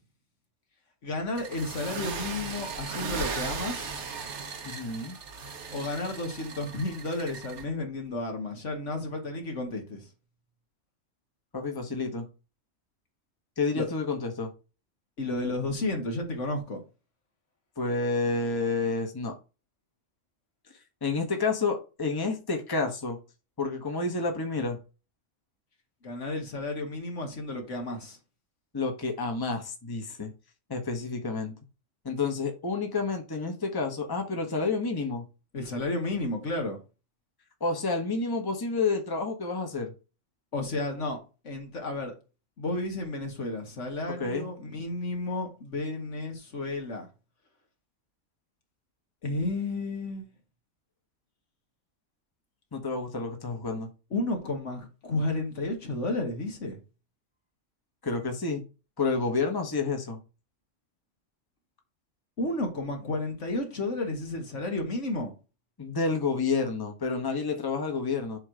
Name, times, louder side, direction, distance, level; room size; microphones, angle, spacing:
voice 1, 1.0-3.9 5.7-10.1 13.8-13.9 15.2-16.8 26.0-28.2 35.5-36.8 40.5-41.2 41.4-42.2 42.6-47.1 49.2-50.3 54.1-56.8 62.4-65.3, left 2 dB, 65° left, 1.9 m, -32 dB
sound 1, 1.3-7.6, right 5 dB, 65° right, 1.2 m, -37 dB
voice 2, 4.6-5.2 11.5-12.3 13.6-14.5 17.8-19.3 20.7-23.2 23.6-24.8 28.7-30.3 30.7-31.6 32.0-35.2 37.6-39.9 44.2-44.5 52.7-53.9 58.0-58.6 59.0-60.2 65.8-68.4, left 4 dB, 20° left, 1.1 m, -29 dB
7.6 x 3.1 x 4.9 m
omnidirectional pair, 1.3 m